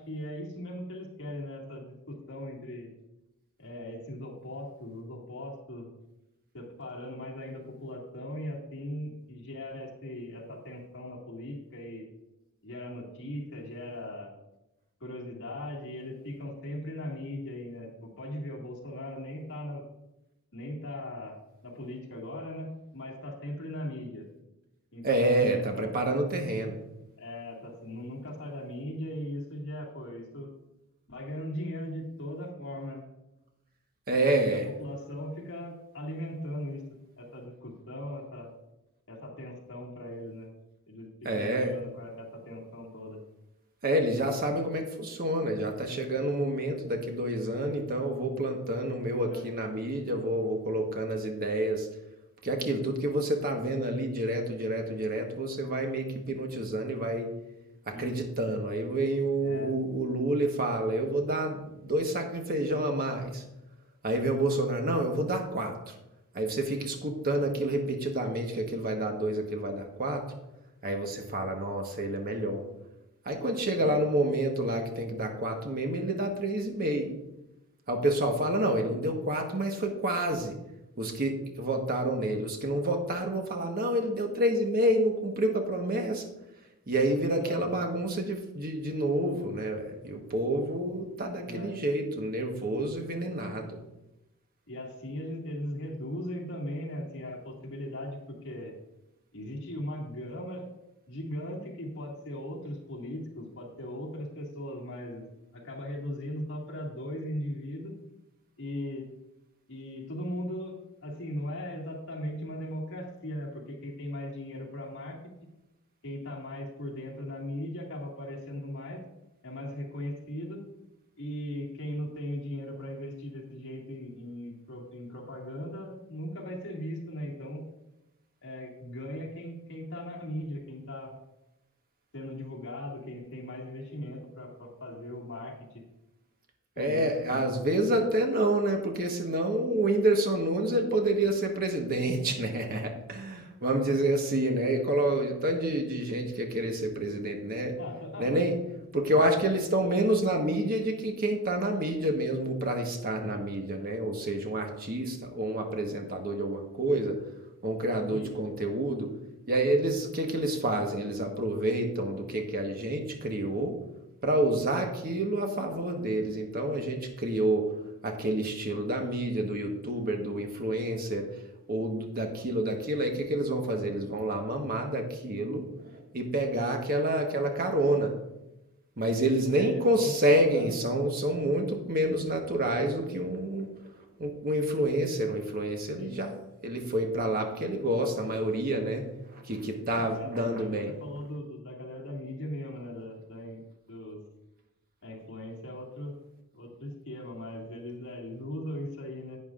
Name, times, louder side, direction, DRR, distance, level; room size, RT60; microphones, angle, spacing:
voice 1, 0.0-2.9 3.6-5.9 6.5-12.1 12.6-14.4 15.0-19.8 20.5-21.4 21.6-22.7 22.9-24.2 24.9-25.9 27.2-30.5 31.1-33.0 34.1-36.8 37.2-38.5 39.1-40.5 40.9-43.2 49.2-49.5 57.9-58.2 59.4-59.7 73.8-74.0 87.4-87.8 91.4-91.7 94.7-98.7 99.3-100.7 101.1-105.3 105.5-107.9 108.6-109.1 109.7-110.8 111.0-115.3 116.0-119.0 119.4-120.6 121.2-127.6 128.4-131.1 132.1-135.8 136.8-137.4 147.8-148.4 149.1-149.2 158.1-158.7 179.5-180.7 182.6-182.7 186.0-186.2 189.9-193.6 193.9-194.2 195.0-196.2 196.5-199.4, left 1 dB, 60° left, -3 dB, 2.1 m, -39 dB
voice 2, 25.0-26.8 34.1-34.7 41.2-41.7 43.8-51.9 52.4-57.3 57.9-63.4 64.0-66.0 66.3-70.2 70.8-72.6 73.2-77.1 77.9-80.5 81.0-86.2 86.9-93.8 136.8-147.8 148.2-148.5 148.9-157.2 157.6-159.1 159.5-163.8 164.2-167.7 168.0-171.4 171.7-178.1 179.0-183.7 184.2-190.9, right 1 dB, 45° right, 3 dB, 1.3 m, -28 dB
11.0 x 8.7 x 2.5 m, 0.91 s
head